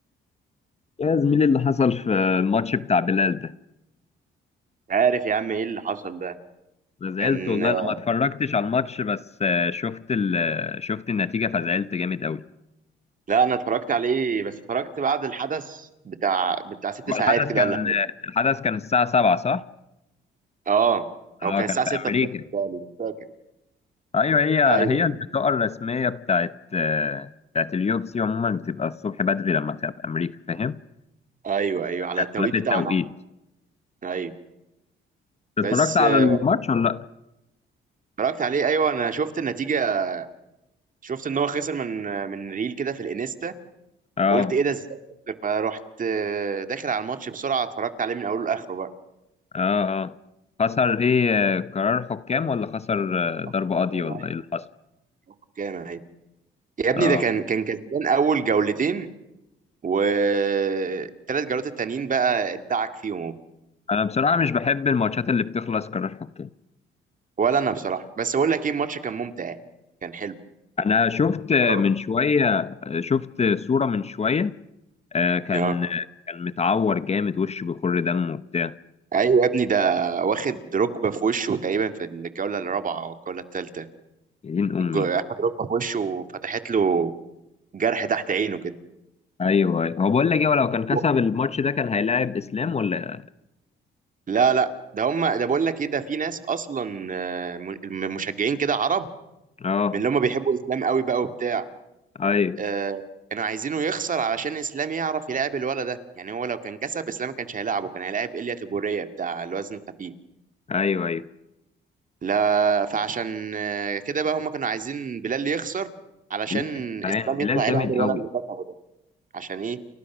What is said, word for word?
يا زميلي، اللي حصل في الماتش بتاع بلال ده؟ عارف يا عم ايه اللي حصل ده؟ انا زعلت كان والله. انا ما اتفرجتش على الماتش، بس آه، شفت ال... شفت النتيجة فزعلت جامد قوي. لا انا اتفرجت عليه، بس اتفرجت بعد الحدث بتاع بتاع ست هو ساعات الحدث كده ولا كان حاجه. الحدث كان الساعة سبعة صح؟ اه او اه، كان كان الساعه في ستة ونص امريكا. تقريباً، مش فاكر. ايوه، هي هي ايوه البطاقة الرسمية بتاعت آه، بتاعت اليو اف سي عموما بتبقى الصبح بدري لما تبقى في امريكا، فاهم؟ ايوه ايوه على اختلاف التوقيت بتاعنا. التوقيت. ايوه اتفرجت بس على آه، الماتش ولا لا؟ اتفرجت عليه. ايوه انا شفت النتيجه. شفت ان هو خسر من من ريل كده في الانستا. قلت ايه اه. ده ازاي؟ فرحت آه، داخل على الماتش بسرعه، اتفرجت عليه من اوله لاخره بقى. اه. اه. خسر ايه؟ آه، قرار حكام ولا خسر آه، ضربة قاضية ولا ايه اللي حصل؟ جامد ايوه. يا ابني ده اه. كان كان كسبان اول جولتين، والثلاث جولات التانيين بقى ادعك فيهم. انا بصراحه مش بحب الماتشات اللي بتخلص قرار حكام. ولا انا بصراحه، بس اقول لك ايه، الماتش كان ممتع، كان حلو. انا شفت من شويه شفت صوره من شويه. آه، كان اه كان متعور جامد، وشه بيخر دم وبتاع. ايوه يا ابني، ده واخد ركبه في وشه تقريبا في الجوله الرابعه او الجوله الثالثه. يدين امي. اخد ركبه في وشه وفتحت له جرح تحت عينه كده. ايوه، أيوة. هو بقول لك ايه، ولو كان كسب الماتش ده كان هيلاعب اسلام ولا؟ لا لا، ده هم ده بقول لك ايه، ده في ناس اصلا آه، م- مشجعين كده عرب، من اللي اه. هم بيحبوا اسلام قوي بقى وبتاع. ايوه. آه، كانوا عايزينه يخسر علشان اسلام يعرف يلعب الولد ده. يعني هو لو كان كسب، اسلام ما كانش هيلعبه، كان هيلاعب ايليا تيبوريا بتاع الوزن الخفيف. ايوه. ايوه. لا فعشان آه، كده بقى هم كانوا عايزين بلال يخسر علشان تمام، اسلام بلال يطلع يلعب جامد الولد اللي قوي. كسبه ده. عشان ايه؟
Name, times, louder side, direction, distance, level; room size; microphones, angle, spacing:
voice 1, 1.0-3.5 7.0-12.4 17.1-19.7 21.4-22.4 24.1-27.3 27.5-30.8 32.2-33.1 35.6-37.1 44.2-44.6 49.5-50.2 50.6-54.7 57.0-57.2 63.9-66.5 70.8-74.6 75.1-78.8 84.4-85.1 89.4-93.2 99.6-100.0 102.2-102.6 110.7-111.3 116.5-116.6 117.0-118.2, left 5 dB, 30° left, 0.9 m, -23 dB
voice 2, 4.9-6.3 7.2-7.9 13.3-17.9 20.7-21.0 21.4-22.0 22.5-23.1 24.7-25.2 31.4-32.9 34.0-34.3 35.6-36.5 38.2-40.3 41.0-43.5 44.3-45.0 45.3-48.9 53.9-54.2 55.6-56.0 56.8-59.1 59.8-63.4 67.4-69.6 70.0-70.3 71.6-71.8 75.5-75.8 79.1-83.9 84.9-87.1 87.7-88.7 90.9-91.0 94.3-99.1 99.9-101.7 102.6-110.1 112.2-115.9 116.3-118.6 119.3-119.8, right 6 dB, 40° right, 2.2 m, -25 dB
29.0 x 29.0 x 6.2 m
cardioid pair, 90°, 20 cm